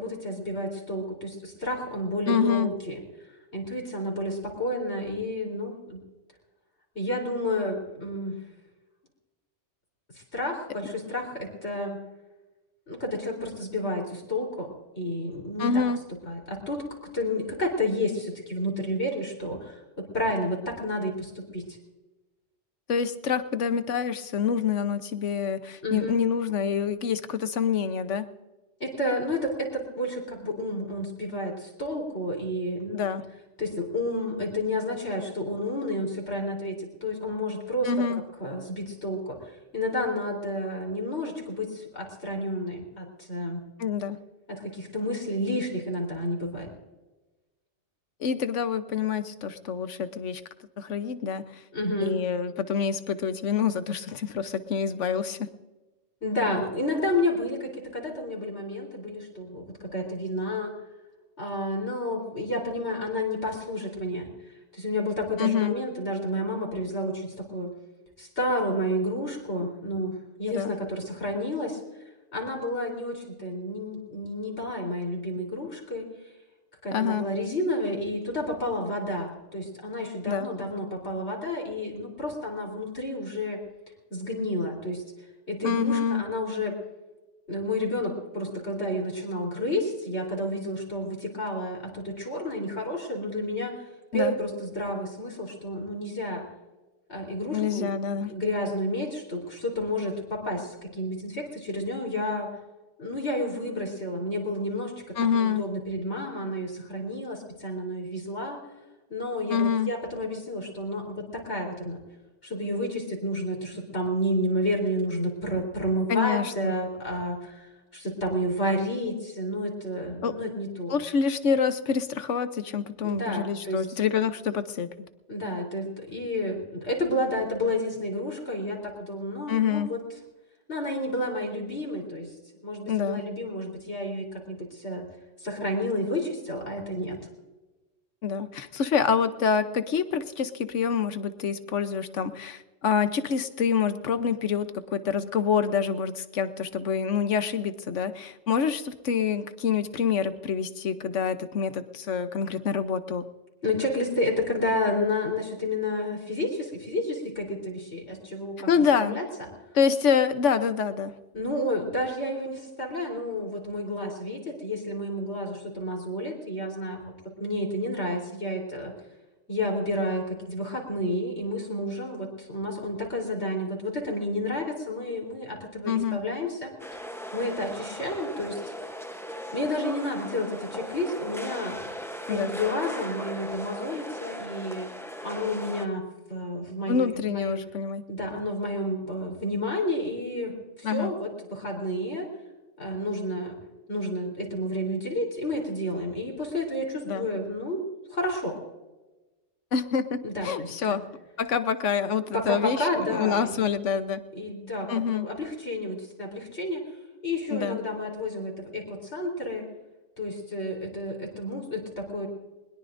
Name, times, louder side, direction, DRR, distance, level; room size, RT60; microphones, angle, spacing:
voice 1, 0.0-3.0 3.5-6.0 6.9-8.4 10.3-12.0 12.9-14.7 15.0-15.8 16.3-16.8 17.1-21.7 25.8-26.2 28.8-33.0 33.6-37.9 38.4-43.6 44.5-46.7 51.7-52.2 56.2-60.7 61.4-64.3 64.7-67.7 68.2-71.8 72.3-76.1 76.8-83.6 84.1-85.0 85.5-86.7 87.5-93.8 94.1-96.4 97.1-97.9 98.3-102.5 103.0-108.6 109.1-112.0 112.4-121.0 123.0-123.9 125.3-130.0 130.7-132.3 132.6-135.1 135.4-137.2 153.6-158.6 159.0-159.2 161.3-167.1 167.4-168.9 169.5-176.7 177.3-178.6 179.5-181.8 182.3-184.9 185.2-187.6 188.1-192.3 192.8-193.6 193.9-197.8 198.1-198.6 200.2-201.0 202.3-203.6 204.3-206.8 207.2-209.6 210.2-212.3, left 1 dB, 65° left, 0 dB, 4.2 m, -30 dB
voice 2, 2.3-2.7 15.6-16.0 22.9-28.3 32.9-33.2 37.8-38.2 43.8-44.2 48.2-50.4 50.8-51.6 52.0-55.5 65.4-65.7 70.5-70.7 76.9-77.2 80.3-80.5 85.6-86.3 94.1-94.3 97.5-98.3 105.2-105.6 109.5-109.9 116.1-116.7 120.2-120.4 120.9-124.9 129.5-129.9 132.9-133.2 138.2-153.2 158.7-159.2 159.7-161.1 175.9-176.2 182.3-182.5 186.9-188.0 190.8-191.1 197.1-197.3 199.7-201.0 201.4-204.2 204.9-205.3 207.5-207.8, left 7 dB, 80° left, 11 dB, 1.3 m, -26 dB
sound 1, 176.8-185.9, equal, ahead, 0.8 m, -38 dB
21.5 x 21.0 x 2.6 m, 1.1 s
omnidirectional pair, 1.2 m